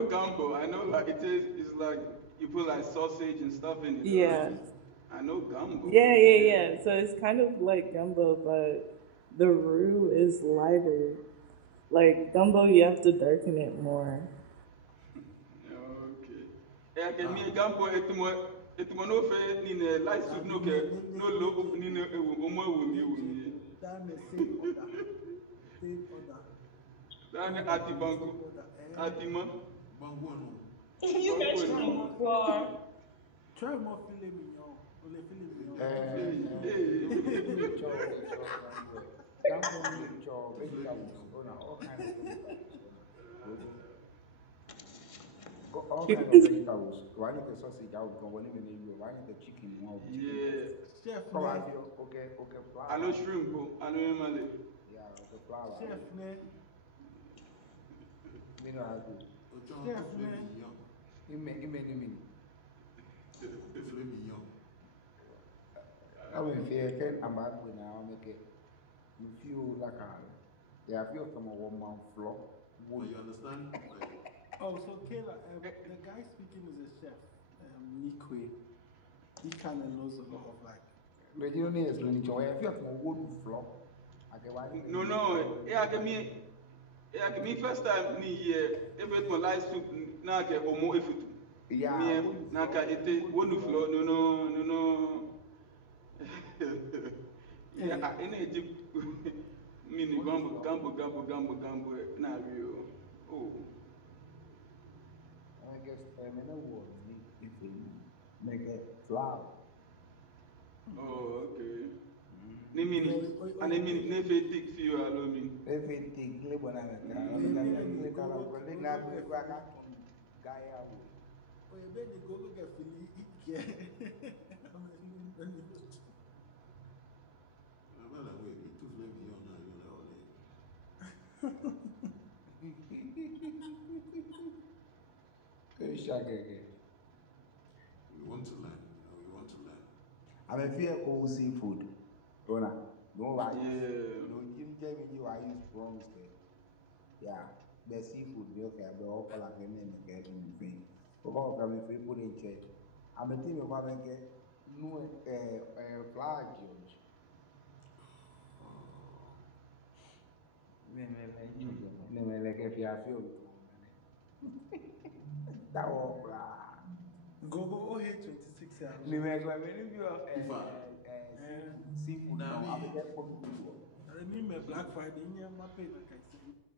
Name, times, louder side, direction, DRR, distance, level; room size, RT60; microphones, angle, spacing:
voice 1, 0.0-4.4 4.7-6.7 14.1-14.3 15.7-16.5 17.0-18.4 18.8-20.8 21.2-23.5 24.4-25.8 26.5-26.8 27.3-28.3 28.9-29.8 31.3-32.1 36.2-37.2 37.6-38.1 43.1-44.0 49.7-50.7 52.9-54.5 57.0-57.1 57.9-58.0 58.2-58.4 63.0-63.1 63.4-63.8 66.1-66.4 75.6-75.7 84.7-86.3 87.1-91.4 91.9-92.2 92.5-95.3 96.2-104.5 104.8-104.9 111.0-111.9 112.7-113.1 113.6-115.5 117.0-118.1 143.5-144.3 161.5-161.9, right 4 dB, 50° right, -3 dB, 3.5 m, -34 dB
voice 2, 4.0-4.6 5.8-8.8 9.3-11.2 11.9-14.3 46.3-46.5, right 10 dB, 70° right, 11 dB, 2.7 m, -24 dB
voice 3, 20.3-22.1 22.8-24.5 24.8-25.0 25.8-26.5 27.5-29.2 31.7-32.2 33.6-35.8 36.5-36.6 37.1-37.6 38.0-39.0 41.8-42.8 51.0-51.6 55.8-56.5 59.8-60.5 74.6-77.2 77.6-78.5 79.4-80.8 97.8-98.1 110.9-111.4 113.0-114.5 117.3-119.6 121.7-124.3 124.6-125.8 131.0-131.7 132.0-132.1 137.8-137.9 149.3-149.4 167.4-169.2 171.4-171.7 174.1-176.5, left 4 dB, 60° left, 6 dB, 3.5 m, -42 dB
voice 4, 29.9-30.7 35.5-38.0 39.8-40.1 40.5-41.3 59.5-60.7 63.7-64.5 73.0-74.1 102.1-102.2 102.8-103.6 127.9-130.3 138.1-139.9 158.0-159.4 163.9-166.0 166.6-167.5 168.6-169.1 170.3-174.3 176.3-176.5, left 2 dB, 85° left, 2 dB, 6.6 m, -47 dB
voice 5, 31.0-32.7 39.4-39.9 44.7-45.7 63.3-63.7, left 1 dB, 10° left, 5 dB, 2.2 m, -33 dB
voice 6, 35.8-39.1 39.5-42.5 43.4-43.8 45.7-50.6 51.3-53.4 54.9-55.9 58.6-59.2 61.3-62.2 65.2-65.4 65.8-65.9 66.3-68.4 69.2-70.3 70.9-72.4 72.8-73.1 74.5-74.6 81.3-83.6 84.3-86.4 91.7-93.8 100.1-100.7 105.6-108.0 108.4-108.8 109.1-109.6 112.3-113.0 115.7-120.0 120.4-121.1 132.6-134.5 135.8-136.7 140.5-141.8 142.5-142.7 143.1-143.7 144.2-146.3 147.2-147.5 147.9-150.8 151.2-152.6 153.1-154.2 154.7-157.0 160.0-160.2 160.8-163.9 164.4-164.8 165.5-166.8 168.9-173.7, left 4 dB, 40° left, 7 dB, 2.5 m, -40 dB
20.0 x 16.5 x 8.5 m, 0.78 s
omnidirectional pair, 4.4 m